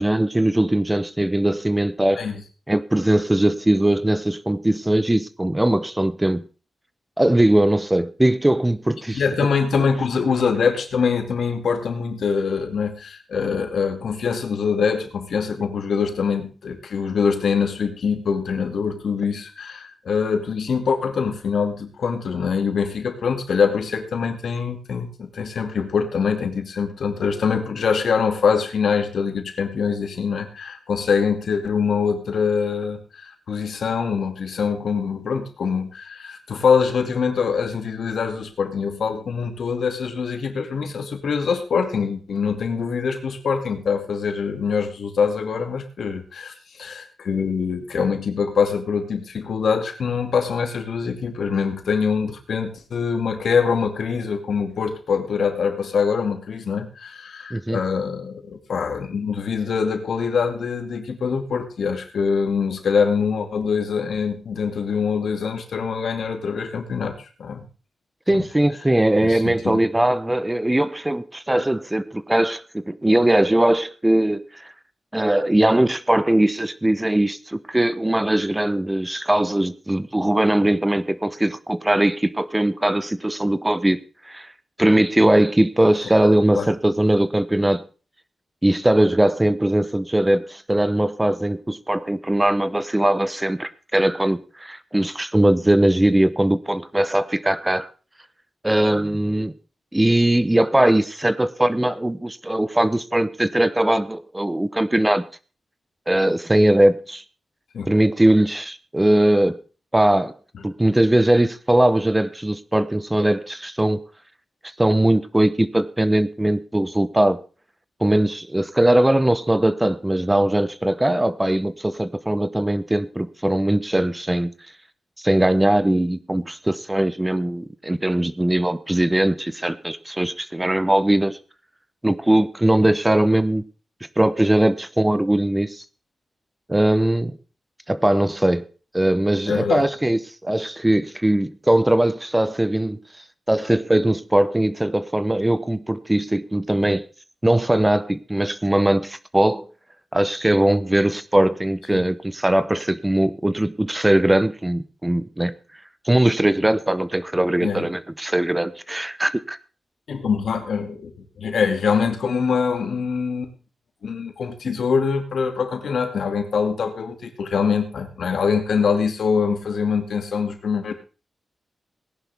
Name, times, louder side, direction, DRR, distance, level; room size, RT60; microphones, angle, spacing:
voice 1, 0.0-2.3 2.7-6.4 7.2-9.2 57.5-57.8 68.3-74.7 75.1-84.0 84.2-84.5 84.8-87.8 88.6-97.9 98.6-99.5 99.9-105.2 106.1-107.2 107.9-109.6 109.9-110.3 110.6-114.0 114.8-117.4 118.0-124.5 125.2-131.4 132.0-133.6 134.2-135.8 136.7-137.4 137.9-138.7 138.9-143.0 143.5-147.0 147.4-149.7 150.1-155.5 156.1-159.6, right 1 dB, 15° right, 13 dB, 0.8 m, -20 dB
voice 2, 9.1-67.6 68.3-68.4 69.2-69.8 86.5-86.7 107.7-107.9 139.5-139.8 151.9-152.0 157.6-157.8 160.1-161.1 161.4-163.5 164.0-170.9, left 6 dB, 80° left, 5 dB, 2.3 m, -24 dB
18.5 x 10.5 x 3.5 m, 0.35 s
wide cardioid pair, 90°, 0 cm